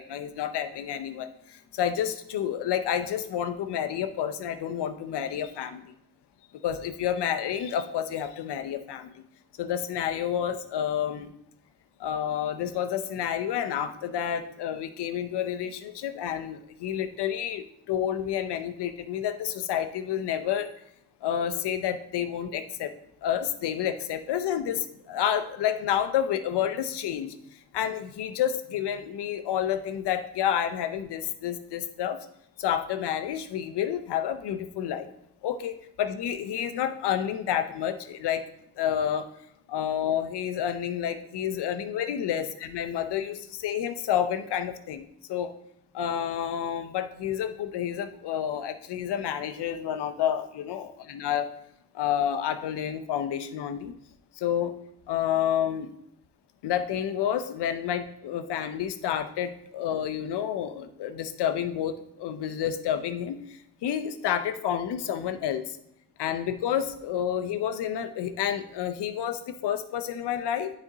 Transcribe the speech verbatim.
You know, he's not helping anyone. So I just to like I just want to marry a person. I don't want to marry a family, because if you're marrying, of course, you have to marry a family. So the scenario was. Um, uh, this was a scenario, and after that uh, we came into a relationship, and he literally told me and manipulated me that the society will never uh, say that they won't accept us, they will accept us, and this uh, like now the wi- world has changed, and he just given me all the things that yeah, I'm having this this this stuff, so after marriage we will have a beautiful life. Okay, but he he is not earning that much, like uh, uh, he's earning like he's earning very less, and my mother used to say him servant kind of thing. So, um, but he's a good. He's a uh, actually he's a manager. Is one of the you know in our uh, Art of Living Foundation only. So um, the thing was when my uh, family started uh, you know disturbing both uh, disturbing him, he started founding someone else. And because uh, he was in a and uh, he was the first person in my life,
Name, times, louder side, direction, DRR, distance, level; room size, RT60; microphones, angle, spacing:
voice 1, 0.0-5.8 6.6-9.2 9.6-11.3 12.0-20.7 21.2-22.9 23.2-32.2 32.6-35.1 35.4-38.4 38.8-39.3 39.7-45.0 45.3-45.5 45.9-51.5 51.9-53.9 54.3-54.7 55.1-55.9 56.6-65.8 66.2-70.7, left 9 dB, 90° left, 10 dB, 0.7 m, -29 dB
9.6 x 4.3 x 4.0 m, 0.75 s
cardioid pair, 75°, 39 cm